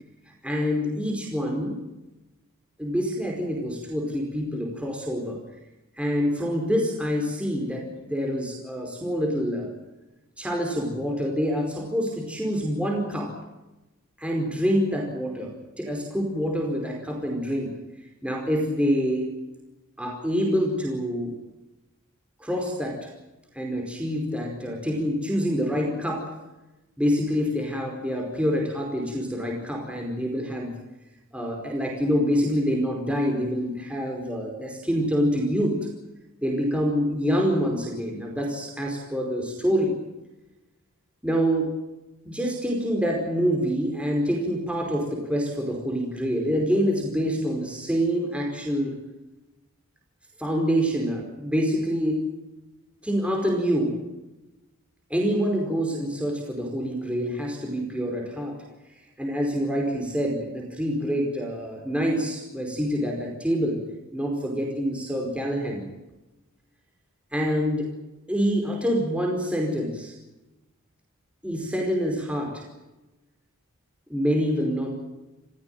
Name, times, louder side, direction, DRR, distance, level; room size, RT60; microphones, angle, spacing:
voice 1, 0.4-1.8 2.8-5.4 6.0-9.7 10.4-13.3 14.2-17.7 18.2-19.3 20.0-21.4 22.4-23.1 23.5-26.3 27.0-30.7 31.3-35.8 36.4-40.0 41.2-41.8 42.2-48.9 50.4-52.3 53.0-54.0 55.1-58.6 59.2-63.8 64.1-65.9 67.3-67.9 68.3-70.1 71.4-72.6 74.1-74.9, equal, 5° right, 1 dB, 4.9 m, -26 dB
30.0 x 16.0 x 9.2 m, 1.0 s
head